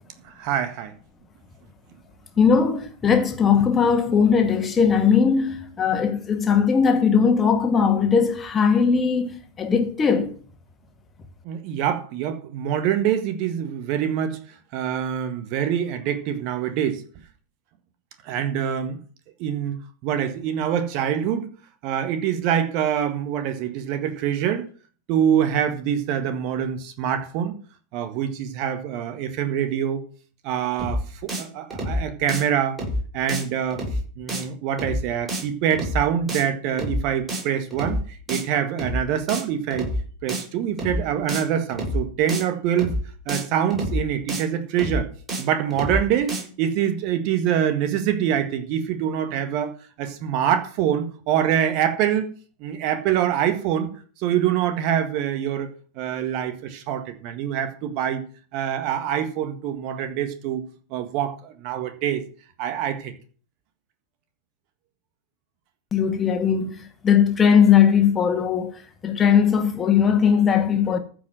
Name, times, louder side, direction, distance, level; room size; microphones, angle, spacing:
voice 1, 0.4-0.9 11.4-14.4 14.7-17.0 18.2-19.0 19.4-19.8 20.0-21.5 21.8-24.7 25.1-27.6 27.9-30.0 30.4-32.8 33.1-33.8 34.2-38.0 38.3-39.9 40.2-42.9 43.2-45.1 45.4-46.3 46.6-52.3 52.6-53.9 54.2-55.7 56.0-58.2 58.5-60.6 60.9-62.2 62.6-63.1, right 9 dB, 45° right, 1.7 m, -25 dB
voice 2, 2.4-10.3 65.9-66.8 67.0-68.7 69.0-71.0, left 7 dB, 20° left, 1.9 m, -19 dB
sound 1, 30.8-31.0 31.3-31.4 31.7-32.0 32.3-32.4 32.8-33.0 33.3-33.4 33.7-34.0 34.3-34.4 34.8-35.0 35.3-35.4 35.7-36.0 36.3-36.4 36.8-37.0 37.3-37.4 37.7-38.0 38.3-38.4 38.8-39.0 39.3-39.4 39.7-40.0 40.3-40.4 40.8-41.0 41.3-41.4 41.7-42.0 42.3-42.4 42.8-43.0 43.3-43.4 43.7-44.0 44.3-44.4 44.8-45.0 45.3-45.4 45.7-46.0 46.3-46.4, equal, 15° right, 6.9 m, -27 dB
14.5 x 5.3 x 7.7 m
figure-of-eight pair, 90°, 0 cm